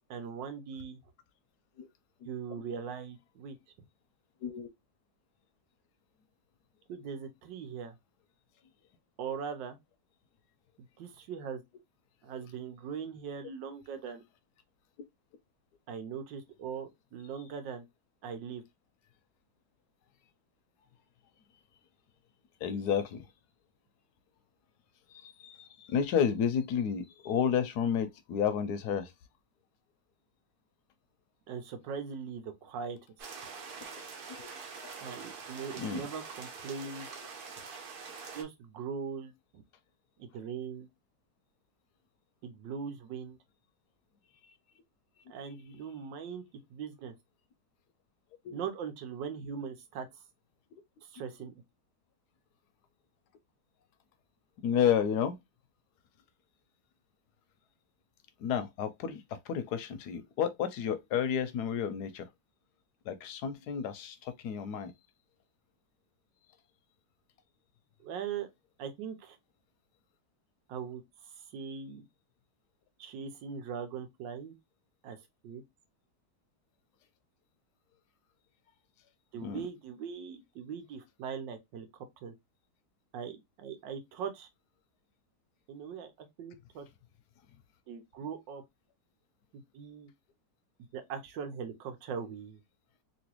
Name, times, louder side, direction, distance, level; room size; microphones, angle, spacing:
voice 1, 0.1-1.0 2.2-3.6 6.9-7.9 9.2-9.8 11.0-11.6 12.2-14.2 15.9-17.8 18.2-18.6 31.5-33.0 35.0-37.1 38.3-39.6 40.2-40.9 42.4-43.4 45.3-46.4 46.7-47.1 48.5-50.1 51.0-51.5 68.0-68.5 68.8-69.4 70.7-71.0 71.5-72.0 73.0-74.5 75.0-75.2 75.4-75.6 79.3-81.9 82.2-82.3 83.1-84.5 85.7-86.8 87.9-88.6 89.5-90.1 90.9-92.6, right 6 dB, 85° right, 1.4 m, -40 dB
voice 2, 22.6-23.3 25.2-29.1 34.4-34.5 34.8-34.9 35.8-36.0 48.4-48.6 54.6-55.4 58.4-62.3 63.1-64.9 79.4-79.6, left 8 dB, 70° left, 1.0 m, -31 dB
sound 1, 33.2-38.4, right 5 dB, 65° right, 1.2 m, -45 dB
3.0 x 2.9 x 2.9 m
omnidirectional pair, 1.9 m